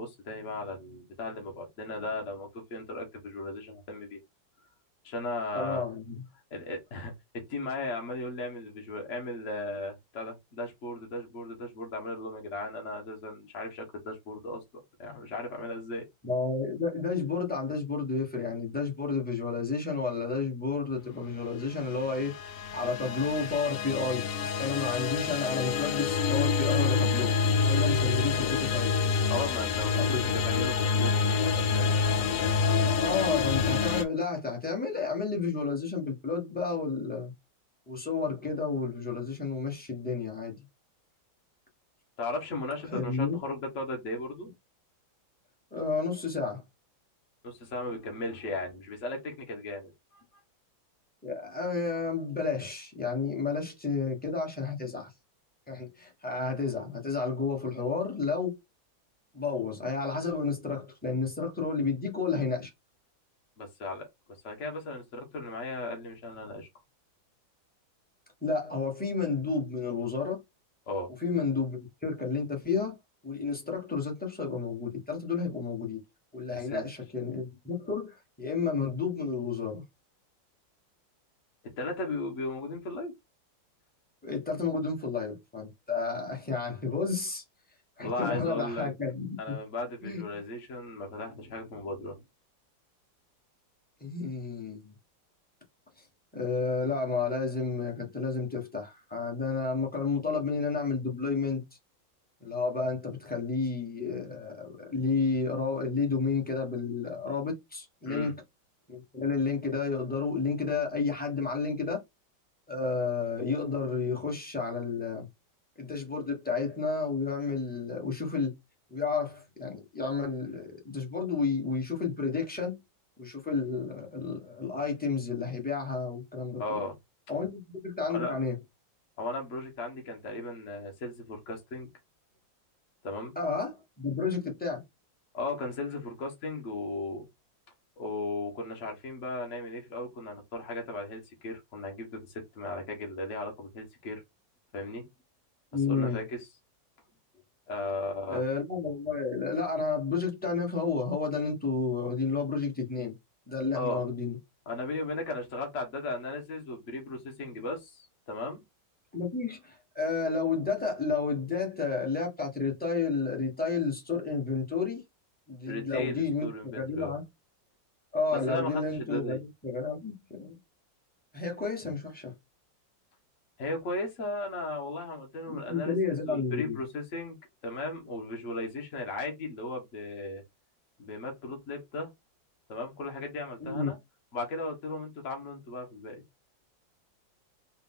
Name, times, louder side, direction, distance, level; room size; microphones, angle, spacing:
voice 1, 0.0-4.2 5.0-5.8 6.5-14.6 15.0-16.0 29.3-32.7 42.2-44.5 47.4-50.2 63.6-64.1 64.4-66.7 70.9-71.1 76.5-76.8 81.8-83.1 88.0-88.9 89.4-92.2 108.0-108.3 126.6-127.0 128.1-128.4 129.2-131.9 133.0-133.3 135.3-137.2 138.0-144.2 144.7-145.1 145.9-146.4 147.7-148.4 153.7-154.0 154.7-158.6 165.6-167.2 168.3-169.4 173.6-177.4 177.6-180.4 181.0-182.1 182.7-184.0 184.3-186.2, left 2 dB, 45° left, 1.4 m, -36 dB
voice 2, 5.5-6.2 16.2-27.3 27.6-29.1 30.0-30.5 33.0-37.3 37.9-40.6 42.9-43.4 45.7-46.6 51.2-55.1 55.7-58.6 59.3-62.7 68.4-70.4 71.2-73.0 73.2-76.0 76.3-79.8 84.2-87.4 88.0-89.6 90.0-90.2 94.0-94.9 96.3-101.6 102.4-108.4 108.9-112.0 112.7-115.3 115.8-118.5 118.9-122.8 123.2-126.8 127.3-128.6 133.3-134.8 145.7-146.2 148.3-153.1 153.5-154.4 159.1-165.0 165.5-167.2 168.1-170.6 171.3-172.3 175.5-176.8 183.6-183.9, left 4 dB, 5° left, 1.0 m, -31 dB
sound 1, 21.8-34.0, left 5 dB, 85° left, 0.7 m, -27 dB
4.3 x 2.6 x 3.7 m
omnidirectional pair, 2.1 m